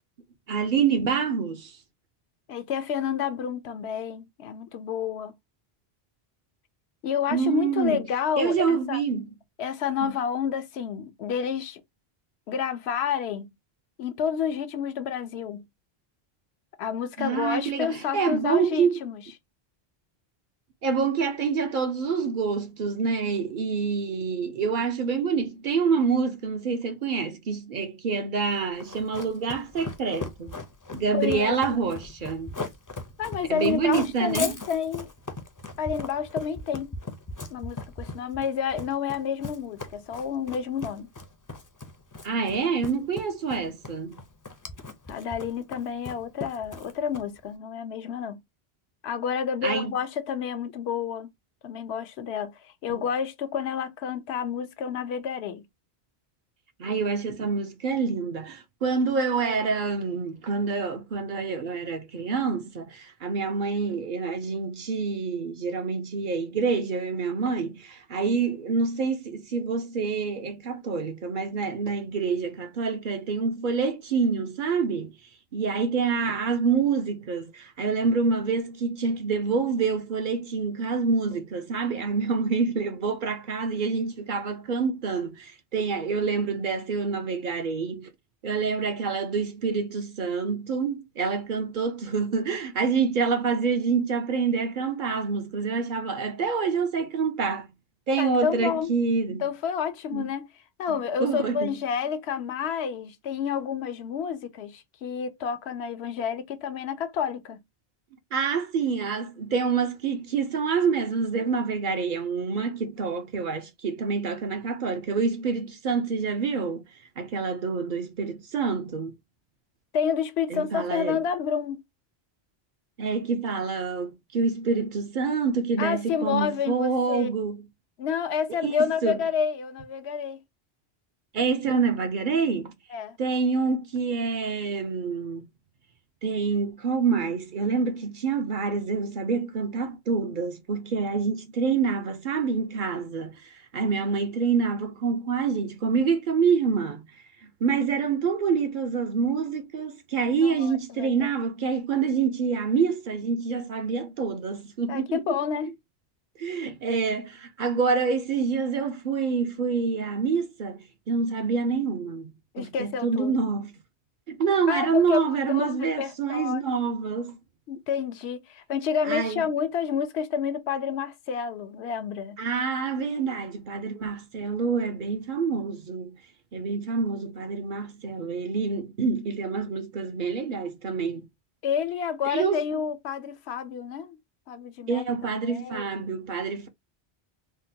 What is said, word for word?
Aline Barros? Aí tem a Fernanda Brum também, é muito boa. E eu acho muito Hum, eu legal já essa, ouvi. essa nova onda, assim, deles gravarem em todos os ritmos do Brasil. A música Ah, que legal. gospel, só que É usar os bom que ritmos. é bom que atende a todos os gostos, né? E eu acho bem bonito. Tem uma música, não sei se você conhece, que é, que é da, chama Lugar Secreto, Gabriela Conheço. Rocha. Ah, mas É bem Aline Barros bonita, também né? tem. Aline Barros também tem uma música com esse nome, mas é- não é a mesma música, é só o mesmo nome. Ah, é? Eu não conheço essa. A da Aline também é outra, outra música, não é a mesma, não. Agora a Gabriela Aí, Rocha também é muito boa. Também gosto dela. Eu gosto quando ela canta a música Eu Navegarei. ai, eu acho essa música linda. Quando eu era, quando eu, quando eu era criança, a minha mãe, a gente geralmente ia à igreja, eu e minha mãe. Aí, não sei se, se você é católica, mas na, na igreja católica tem um folhetinho, sabe? E aí tem a- as músicas. Aí eu lembro uma vez que tinha que devolver o folhetinho com as músicas, sabe? A minha mãe levou para casa e a gente ficava cantando. Tem, a- eu lembro dessa Eu Navegarei. Eu lembro aquela do Espírito Santo. Ela cantou tudo. A gente, ela fazia a gente aprender a cantar as músicas. Eu achava, até hoje eu sei cantar. Tem Ah, então outra bom. que Então foi ótimo, né? Não, eu sou foi. evangélica, mas tem algumas músicas que tocam na evangélica e também na católica. Ah, sim, as- tem umas que, que são as mesmas. Eu Navegarei é uma que toca, eu acho que também toca na Católica. O Espírito Santo, você já viu? Aquela do, do Espírito Santo? Tem o do Espírito Ele Santo da fala. Fernanda Brum. É, que fala que o Espírito Santo que Ah, desce se como move em você. fogo. Não, essa é Eu Isso, Navegarei, Eu Navegarei. esse eu navegarei. É. Tem um que é. hum, Tem qual mais? Eu lembro que tinha várias, eu sabia cantar todas, porque a gente treinava, sabe, em casa. Aí minha mãe treinava com, com a gente, comigo e com a minha irmã. Mas eram tão bonitas as músicas que aí a gente Nossa, legal. treinava, porque aí quando a gente ia à missa, a gente já sabia todas. Ah, que bom, né? É, agora, esses dias eu fui, fui à missa e eu não sabia nenhuma, porque é Esqueceu tudo tudo. novo. Não, Ah, era porque nova, eram mudou o umas versões repertório. novas. Entendi. Antigamente tinha Ai, muitas músicas também do Padre Marcelo, lembra? ah, verdade, o Padre Marcelo é bem famoso. É bem famoso o Padre Marcelo. Ele, ele tem umas músicas bem legais também. Ele agora Tem os, tem o Padre Fábio, né? Fábio de Mello é, o Padre também. Fábio, o Padre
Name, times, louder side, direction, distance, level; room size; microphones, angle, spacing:
voice 1, 0.5-1.8 7.3-8.0 8.4-9.3 10.0-10.1 17.2-19.0 20.8-30.6 30.9-32.6 33.5-34.5 42.2-44.1 49.6-49.8 52.9-53.0 56.8-75.1 75.5-88.1 88.4-97.7 98.1-99.4 100.1-100.3 100.9-101.7 108.3-116.8 117.2-119.1 120.5-121.2 123.0-127.6 128.6-128.8 129.0-129.2 131.3-132.7 133.2-135.5 136.2-147.1 147.4-155.2 156.4-162.3 162.6-163.7 164.3-167.4 169.1-169.5 172.4-176.2 176.5-181.3 182.3-182.6 184.9-186.7, right 5 dB, 55° right, 0.7 m, -27 dB
voice 2, 2.5-5.3 7.0-9.0 9.6-11.8 12.5-13.5 14.0-15.6 16.8-19.2 31.1-31.8 33.2-35.1 35.8-36.9 37.5-41.1 45.1-48.4 49.0-51.3 51.6-55.6 98.2-98.9 99.4-100.5 100.8-107.6 119.9-121.8 125.8-127.3 128.0-130.4 132.9-133.2 150.4-151.1 154.9-155.7 162.5-163.3 164.7-166.6 167.7-172.4 181.6-184.2 184.5-185.0 185.3-185.8, left 7 dB, 80° left, 0.9 m, -29 dB
Run, 28.8-47.5, left 3 dB, 25° left, 0.4 m, -38 dB
3.7 x 2.2 x 2.6 m
omnidirectional pair, 1.1 m